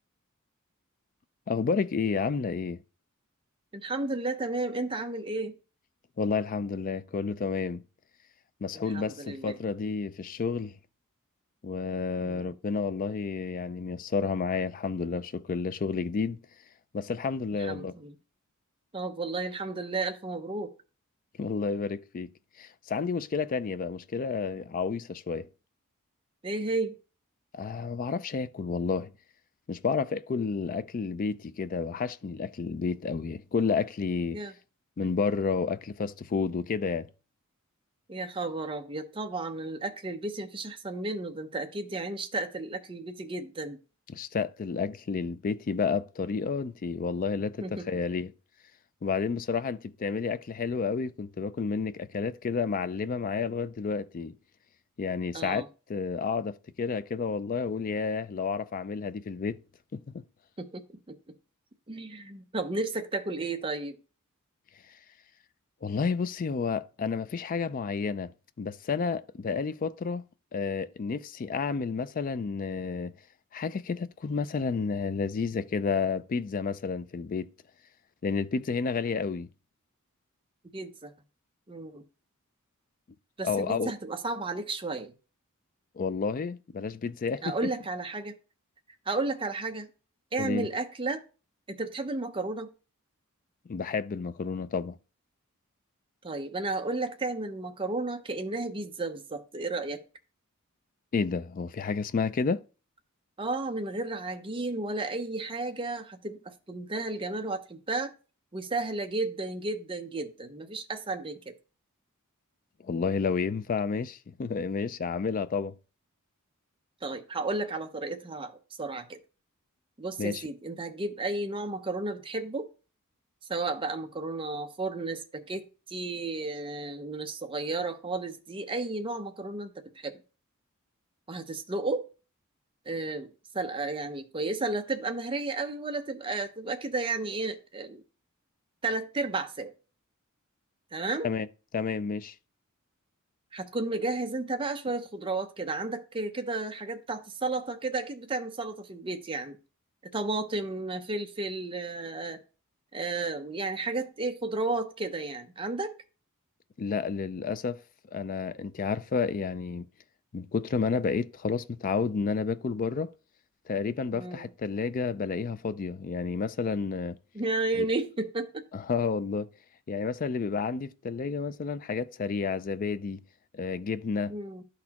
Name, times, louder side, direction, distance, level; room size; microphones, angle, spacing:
voice 1, 1.5-2.8 6.2-7.8 8.6-10.7 11.6-16.4 16.9-17.9 21.4-22.3 22.6-25.5 27.5-29.1 29.7-34.4 35.0-37.1 44.1-48.3 49.0-54.3 55.0-55.6 55.9-59.6 59.9-60.2 65.8-68.3 68.6-70.2 70.5-73.1 73.5-77.5 78.2-79.5 83.4-83.9 86.0-87.6 90.4-90.7 93.7-95.0 101.1-102.6 112.8-115.7 120.2-120.4 141.2-141.5 141.7-142.3 156.8-157.8 158.1-159.9 160.3-163.1 163.7-167.2 167.8-167.9 168.7-169.5 169.9-173.2 173.5-174.3, left 5 dB, 40° left, 0.3 m, -30 dB
voice 2, 3.7-5.6 8.7-9.6 12.2-12.6 17.6-18.2 18.9-20.7 26.4-26.9 34.3-34.5 38.1-43.8 47.6-47.9 55.3-55.7 60.6-61.2 61.9-64.0 80.7-81.1 81.7-82.0 83.4-85.1 87.4-88.3 89.1-89.9 90.3-91.2 91.7-92.7 96.2-100.0 103.4-108.1 108.5-111.5 117.0-119.2 120.0-122.7 123.5-130.2 131.3-132.0 132.9-133.3 133.5-138.0 138.8-139.7 140.9-141.3 143.5-149.6 150.1-152.4 152.9-156.0 164.1-164.5 167.3-168.6 174.3-174.6, right 2 dB, 25° right, 0.7 m, -33 dB
11.5 x 4.1 x 2.9 m
head